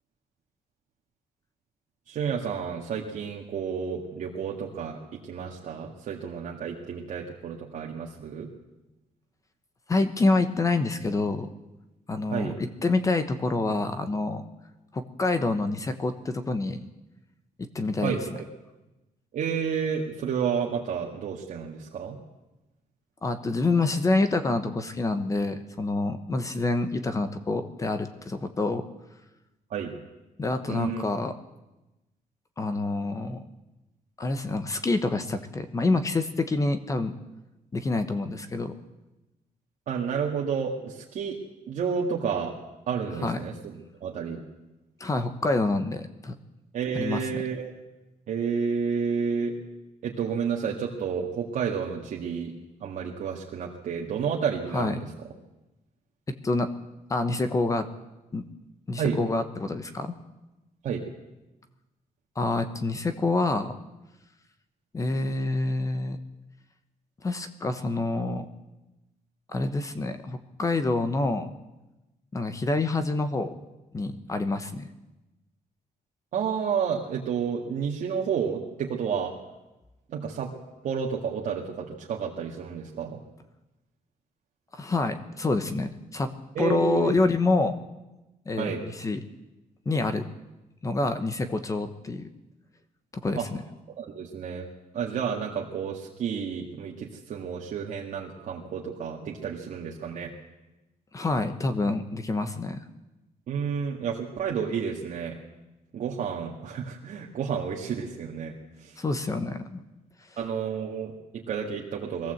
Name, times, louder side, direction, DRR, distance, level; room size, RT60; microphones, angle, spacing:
voice 1, 2.1-8.5 12.3-12.6 18.0-18.4 19.3-22.2 29.7-29.9 30.7-31.0 39.9-41.4 41.7-42.6 42.9-44.4 46.7-47.7 48.3-49.5 50.0-52.5 52.8-55.1 59.0-59.2 60.8-61.0 76.3-79.3 80.1-80.5 80.8-83.2 86.6-87.2 88.6-88.8 93.4-93.5 94.0-94.7 94.9-100.3 103.5-105.4 105.9-109.0 110.4-112.3, right 6 dB, 60° right, -2 dB, 2.0 m, -30 dB
voice 2, 9.9-11.5 12.1-14.4 14.9-16.8 17.7-18.1 23.2-28.8 30.4-31.3 32.6-33.4 34.2-37.1 37.7-38.7 43.2-43.4 45.0-46.3 46.9-47.2 54.7-54.9 56.4-56.7 57.1-57.9 58.3-58.4 58.9-60.1 62.4-63.8 64.9-66.2 67.2-68.5 69.5-71.5 72.3-73.5 73.9-74.9 84.7-86.3 86.6-87.7 88.5-89.2 89.8-90.3 90.8-92.3 93.2-93.6 101.1-102.8 109.0-109.8, left 2 dB, 20° left, 8 dB, 1.1 m, -27 dB
22.0 x 15.5 x 8.0 m, 1.0 s
wide cardioid pair, 175°, 15 cm